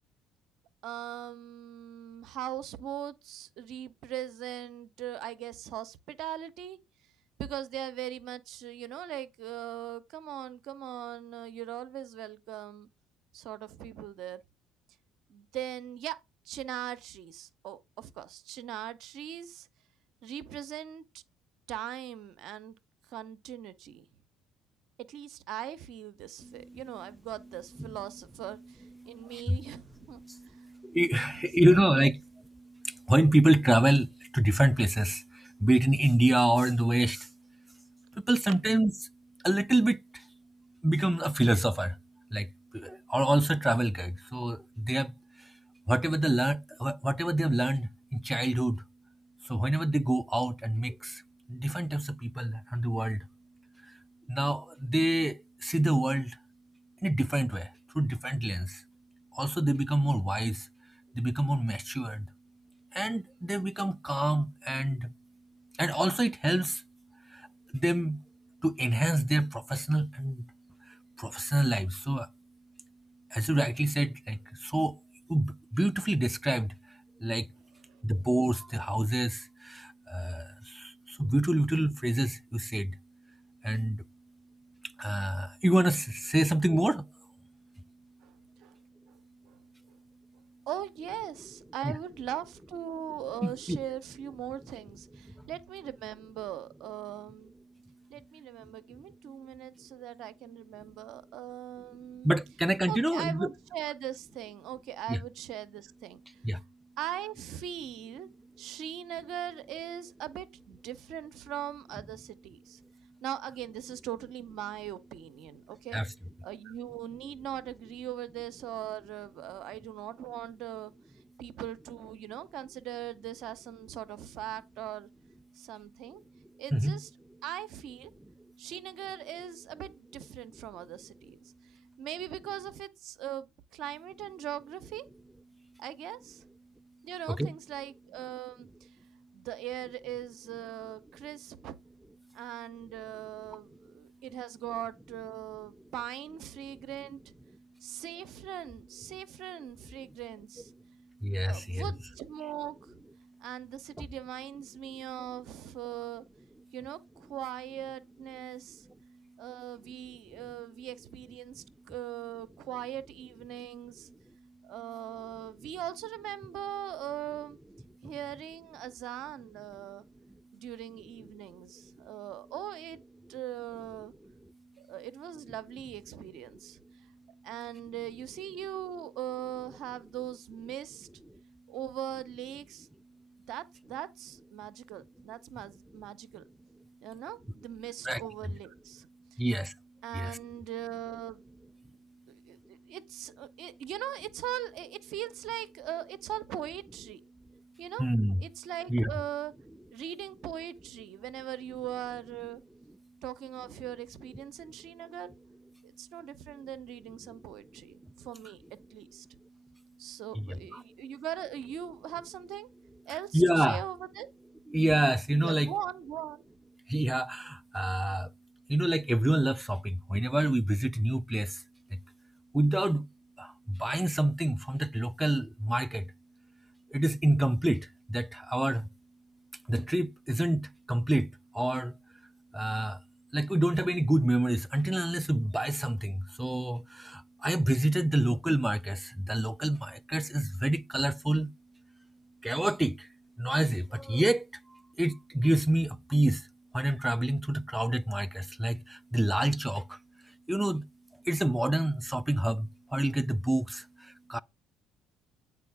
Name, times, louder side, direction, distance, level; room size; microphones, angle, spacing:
voice 1, 0.8-6.8 7.4-12.9 13.3-14.4 15.3-16.2 16.4-19.7 20.2-21.2 21.7-22.7 23.1-24.1 25.1-30.6 31.7-31.8 38.5-38.6 88.2-88.4 88.6-88.8 89.1-89.2 89.5-89.6 90.7-97.5 98.1-102.3 102.9-106.2 107.0-108.3 108.6-112.8 113.2-116.0 116.4-120.9 121.4-125.1 125.5-126.2 126.6-127.1 127.4-128.1 128.6-131.4 131.7-135.0 135.8-136.5 137.0-138.9 139.3-141.7 142.3-147.2 147.8-150.7 151.4-153.0 153.4-156.2 156.7-158.9 159.4-164.1 164.6-167.6 168.0-170.1 170.5-173.0 173.3-174.1 174.8-176.8 177.4-181.1 181.7-182.9 183.5-186.4 187.0-189.5 190.0-191.4 192.3-197.2 197.8-198.1 198.4-199.5 199.9-202.6 203.2-205.3 205.8-209.3 210.0-212.7 213.1-214.3 215.4-216.4, right 12 dB, 65° right, 0.7 m, -40 dB
voice 2, 26.4-26.8 29.0-29.7 30.2-37.3 38.1-38.9 39.4-40.3 40.8-42.0 42.3-45.6 45.9-48.8 49.4-51.2 51.5-53.3 53.8-54.0 54.3-56.4 57.0-58.8 59.3-60.7 61.1-62.3 62.9-65.1 65.7-66.8 67.3-67.5 67.7-68.2 68.6-70.5 70.9-72.3 73.3-75.0 75.3-77.5 78.0-83.0 83.6-84.0 84.8-87.1 91.8-91.9 93.4-93.8 95.4-95.5 102.2-103.5 105.1-105.2 106.4-106.6 115.9-116.1 126.7-127.0 137.3-137.5 151.2-151.9 188.0-188.2 189.4-189.7 190.1-190.4 198.0-198.4 198.9-199.1 210.3-210.5 210.7-210.8 213.3-213.8 214.7-215.7 216.9-218.3 218.7-221.6 222.5-223.1 223.4-226.1 226.9-228.9 229.7-231.9 232.5-233.0 233.3-241.5 242.4-243.1 243.4-246.5 246.7-250.0 250.2-250.9 251.2-254.4, right 1 dB, 10° right, 0.4 m, -28 dB
8.3 x 4.8 x 3.4 m
hypercardioid pair, 55°, 0 cm